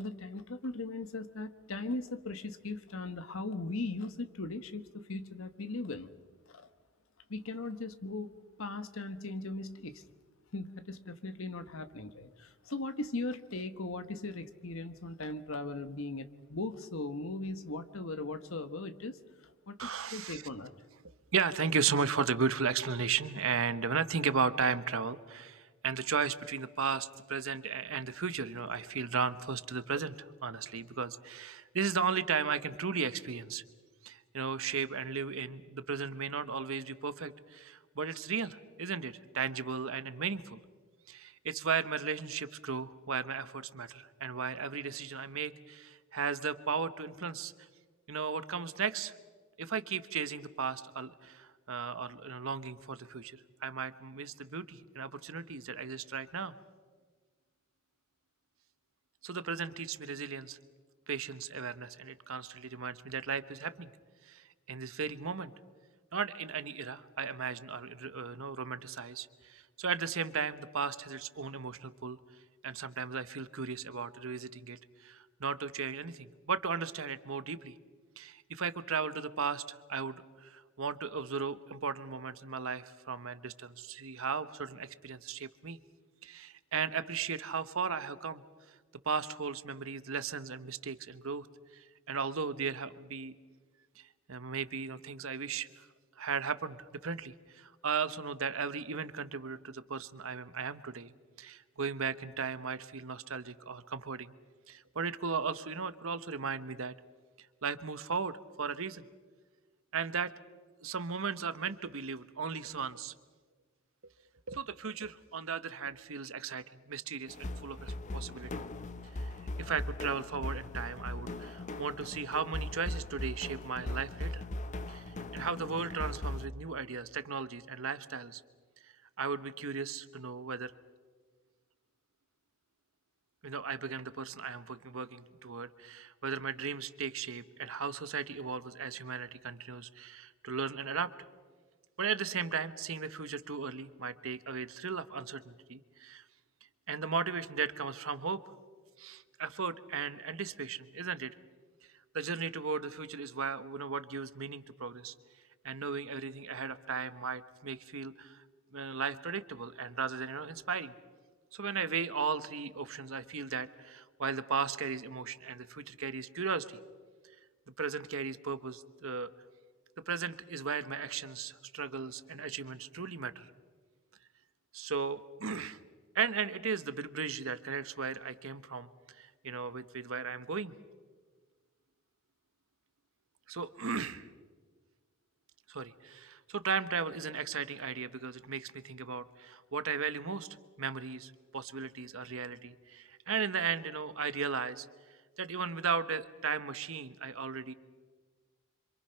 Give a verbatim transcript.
The time travel reminds us that time is a precious gift and how we use it today shapes the future that we live in. We cannot just go past and change our mistakes. That is definitely not happening, right? So, what is your take or what is your experience on time travel, being it books or movies, whatever, whatsoever it is? What is your take on that? Yeah, thank you so much for the beautiful explanation. And when I think about time travel and the choice between the past, the present, a- and the future, you know, I feel drawn first to the present, honestly, because this is the only time I can truly experience, you know, shape and live in. The present may not always be perfect, but it's real, isn't it? Tangible and, and meaningful. It's where my relationships grow, where my efforts matter, and where every decision I make has the power to influence, you know, what comes next. If I keep chasing the past or, uh, or you know, longing for the future, I might miss the beauty and opportunities that exist right now. So the present teaches me resilience, patience, awareness, and it constantly reminds me that life is happening in this very moment, not in any era I imagine or uh, you know, romanticize. So at the same time, the past has its own emotional pull, and sometimes I feel curious about revisiting it, not to change anything, but to understand it more deeply. If I could travel to the past, I would want to observe important moments in my life from a distance, see how certain experiences shaped me and appreciate how far I have come. The past holds memories, lessons, and mistakes and growth. And although there have be uh, maybe you know things I wish had happened differently, I also know that every event contributed to the person I am, I am today. Going back in time might feel nostalgic or comforting, but it could also you know it could also remind me that life moves forward for a reason, and that some moments are meant to be lived only once. So the future, on the other hand, feels exciting, mysterious, and full of possibility. If I could travel forward in time, I would want to see how many choices today shape my life later, and how the world transforms with new ideas, technologies, and lifestyles. I would be curious to know whether you know I became the person I am working working toward, whether my dreams take shape, and how society evolves as humanity continues to learn and adapt. But at the same time, seeing the future too early might take away the thrill of uncertainty and the motivation that comes from hope, effort, and anticipation, isn't it? The journey toward the future is why, you know, what gives meaning to progress, and knowing everything ahead of time might make feel uh, life predictable and rather than you know inspiring. So when I weigh all three options, I feel that while the past carries emotion and the future carries curiosity, the present carries purpose. The, the present is where my actions, struggles, and achievements truly matter. So and and it is the bri- bridge that connects where I came from, you know, with with where I'm going. So sorry. So time travel is an exciting idea because it makes me think about what I value most: memories, possibilities, or reality. And in the end, you know, I realize that even without a time machine, I already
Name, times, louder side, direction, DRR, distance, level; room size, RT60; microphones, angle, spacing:
voice 1, 0.0-6.1 6.5-6.7 7.3-8.3 8.6-10.0 10.5-20.7, left 2 dB, 75° left, 12 dB, 1.2 m, -39 dB
voice 2, 19.8-20.4 21.3-33.6 34.0-40.6 41.1-47.5 48.1-49.1 49.6-56.5 59.2-60.6 61.1-63.9 64.2-65.5 66.1-72.2 72.6-77.7 78.2-85.8 86.2-88.4 89.0-91.5 91.7-93.3 94.0-95.9 96.2-101.1 101.4-104.3 104.7-106.9 107.6-109.0 109.9-110.3 110.8-113.1 114.5-118.5 119.2-119.3 119.6-124.4 124.9-128.4 128.8-128.9 129.2-130.7 133.4-141.1 142.0-146.2 146.9-148.4 149.0-151.3 152.1-155.1 155.6-158.4 158.7-160.9 161.5-166.8 167.8-169.3 170.1-173.5 174.7-175.8 176.1-178.9 179.2-180.7 183.5-184.3 185.7-190.5 190.8-194.9 195.4-197.7, right 5 dB, 75° right, 13 dB, 1.0 m, -36 dB
sound 1, 117.3-126.5, left 1 dB, 35° left, 0.6 m, -39 dB
26.5 x 26.0 x 5.7 m, 1.4 s
head